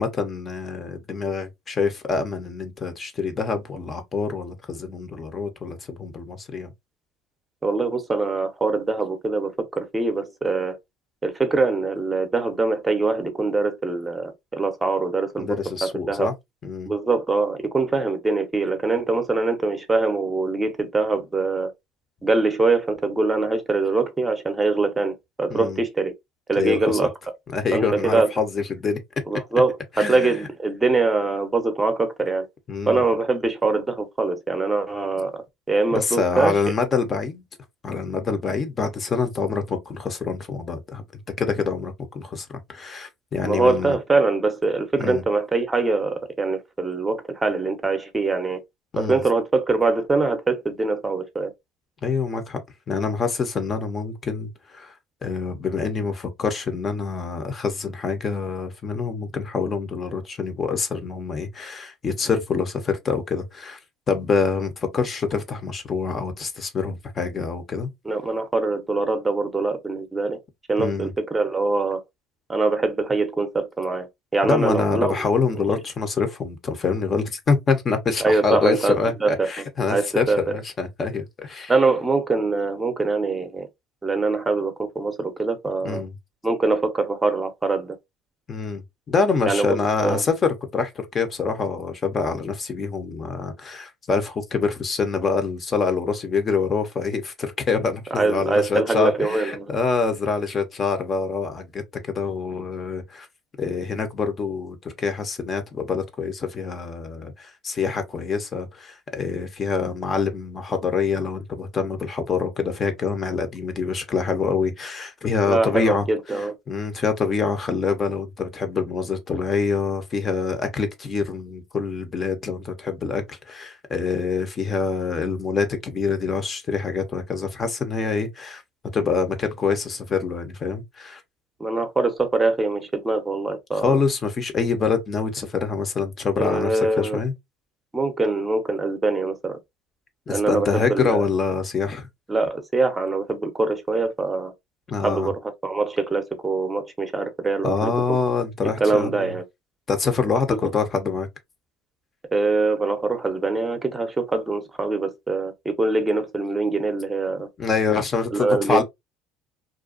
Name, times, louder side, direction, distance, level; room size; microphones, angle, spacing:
voice 1, 0.0-6.7 15.4-16.3 16.6-16.9 25.5-25.8 26.6-27.1 27.5-29.0 30.0-30.3 32.7-33.0 35.9-37.4 37.8-41.0 41.4-44.0 45.0-45.2 48.9-49.2 52.0-52.6 52.9-54.9 55.2-63.8 64.1-67.9 70.8-71.1 74.4-81.7 85.8-86.1 88.5-103.3 103.6-116.1 116.7-128.6 128.9-131.2 133.7-137.3 140.3-142.1 144.9-145.3 147.6-149.3 149.9-151.3 157.6-158.8, left 5 dB, 35° left, 0.6 m, -25 dB
voice 2, 7.6-10.8 11.2-15.5 15.8-16.3 16.9-21.7 22.2-26.1 26.5-27.1 27.7-28.3 29.3-32.5 32.9-36.6 43.4-48.6 49.0-51.5 68.0-70.4 70.7-72.0 72.5-74.1 74.3-75.1 75.5-75.6 78.2-79.5 79.9-80.6 81.7-83.7 84.0-86.0 86.4-88.0 89.5-90.2 98.1-99.7 115.4-116.6 131.6-134.0 136.4-137.2 137.9-139.6 140.3-141.3 142.3-144.5 145.0-148.2 148.8-149.4 150.5-150.6 152.3-157.5 158.3-158.8, right 3 dB, 15° right, 0.6 m, -23 dB
2.5 x 2.2 x 2.4 m
supercardioid pair, 105°, 0 cm